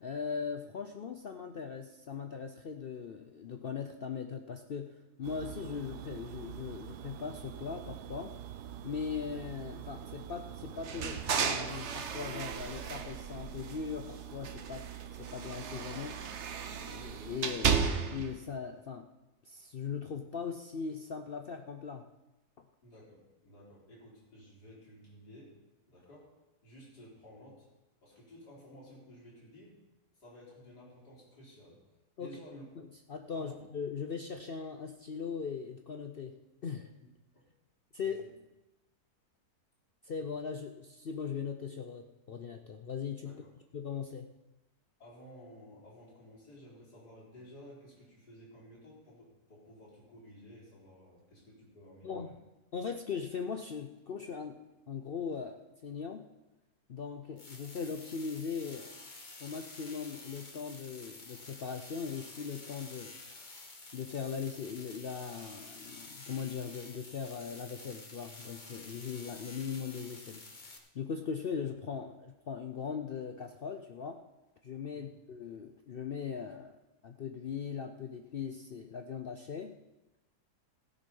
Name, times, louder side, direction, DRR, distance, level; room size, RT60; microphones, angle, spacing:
voice 1, 0.0-8.4 8.8-14.9 15.2-16.2 16.7-19.1 19.5-22.1 32.2-32.4 32.8-36.4 36.6-36.9 37.9-38.2 40.0-43.3 43.7-44.3 52.0-52.3 52.7-54.6 54.9-55.6 55.8-56.3 56.9-58.9 59.4-63.1 63.9-74.2 74.6-76.8 77.0-79.8, left 6 dB, 60° left, 6 dB, 0.6 m, -39 dB
sound 1, 5.2-17.4, right 10 dB, 90° right, 1.3 m, -46 dB
sound 2, 10.8-14.0 14.4-18.3, right 6 dB, 50° right, 1.0 m, -34 dB
voice 2, 22.8-25.5 25.9-26.3 26.6-27.7 28.0-29.7 30.2-31.8 32.2-32.6 33.3-33.6 37.3-37.4 38.0-38.3 43.2-43.5 45.0-52.4 74.9-75.1, equal, 90° left, -5 dB, 4.7 m, -54 dB
sound 3, 57.4-70.8, left 3 dB, 30° left, 1.4 m, -50 dB
16.5 x 8.2 x 5.4 m, 1.0 s
omnidirectional pair, 1.7 m